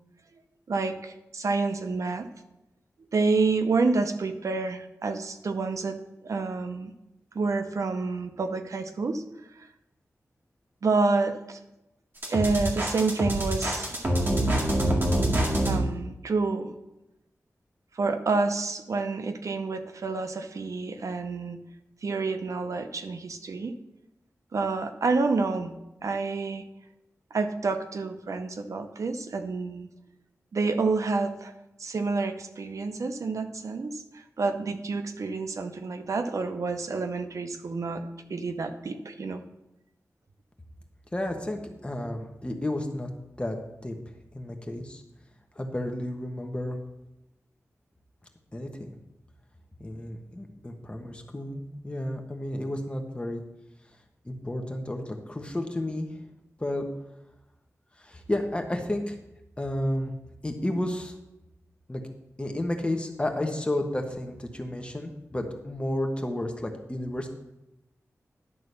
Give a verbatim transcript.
like science and math, they weren't as prepared as the ones that um, were from public high schools. But uh, the same thing was um, true for us when it came with philosophy and theory of knowledge and history. But I don't know. I I've talked to friends about this, and they all had similar experiences in that sense. But did you experience something like that, or was elementary school not really that deep? You know. Yeah, I think um, it, it was not that deep in my case. I barely remember anything in, in, in primary school. Yeah, I mean, it was not very important or like crucial to me. But yeah, I, I think um, it, it was like in, in my case, I, I saw that thing that you mentioned, but more towards like university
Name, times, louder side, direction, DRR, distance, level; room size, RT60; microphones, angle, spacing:
voice 1, 0.7-2.3 3.1-6.9 7.3-9.2 10.8-11.6 12.3-13.9 15.6-16.7 17.9-21.6 22.0-23.7 24.5-26.7 27.3-29.9 30.5-31.5 31.8-39.4, right 3 dB, 75° right, 7 dB, 0.8 m, -28 dB
sound 1, 12.2-15.8, right 1 dB, 40° right, 2.1 m, -25 dB
voice 2, 41.1-43.1 43.4-43.6 43.8-44.0 44.3-45.0 45.5-46.8 48.5-49.0 49.8-53.4 54.2-56.3 56.6-56.8 58.0-59.2 59.6-60.1 60.4-61.1 61.9-62.0 62.4-67.3, left 1 dB, 20° left, 3 dB, 1.2 m, -32 dB
11.0 x 3.9 x 6.6 m, 0.91 s
wide cardioid pair, 95°, 6 cm